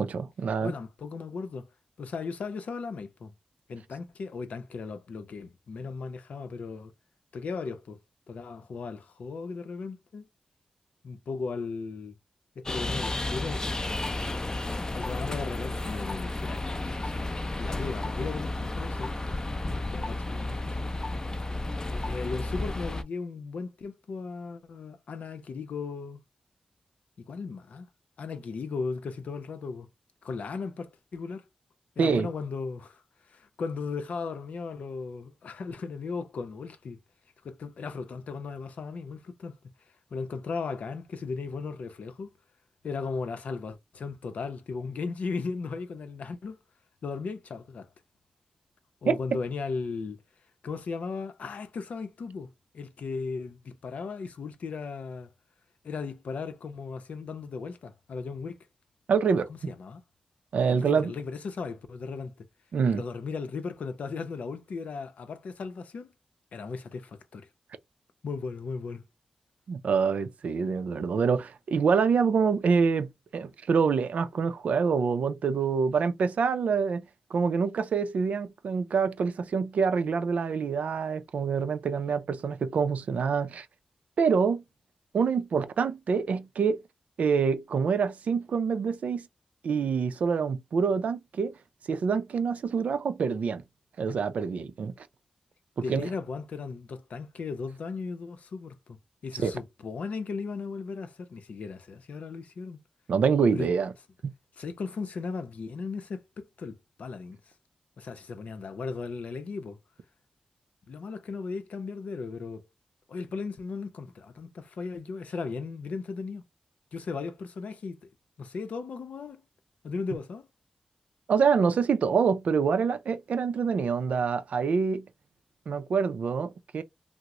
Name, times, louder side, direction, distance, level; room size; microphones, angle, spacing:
voice 1, 0.0-0.7 32.0-32.3 49.1-49.2 59.1-59.7 60.5-61.1 62.7-63.0 69.7-77.0 77.3-83.7 84.2-84.6 85.1-86.8 87.2-89.3 89.6-91.5 91.9-93.6 94.0-95.1 95.9-96.1 99.4-99.5 103.1-103.9 104.2-104.3 121.3-125.0 125.7-126.8, right 5 dB, 80° right, 0.4 m, -26 dB
voice 2, 0.6-1.7 2.0-3.3 3.7-6.9 7.3-8.0 8.3-10.2 11.0-12.2 12.6-14.0 14.9-19.1 19.7-21.0 21.9-26.2 27.2-27.9 28.2-29.9 30.2-31.4 32.0-33.0 33.3-37.0 37.4-39.6 40.1-42.3 42.8-46.6 47.0-47.9 49.0-50.2 50.6-55.3 55.8-58.6 59.5-60.0 60.7-62.5 62.9-66.1 66.5-67.5 68.2-69.0 95.8-102.8 103.5-103.7 104.6-107.4 108.0-109.8 110.9-112.6 113.1-116.4 116.9-118.1 118.4-119.4 119.8-120.5, left 4 dB, 80° left, 0.5 m, -36 dB
sound 1, 12.7-23.0, left 2 dB, 30° left, 0.4 m, -32 dB
2.9 x 2.0 x 3.5 m
cardioid pair, 60°, 2 cm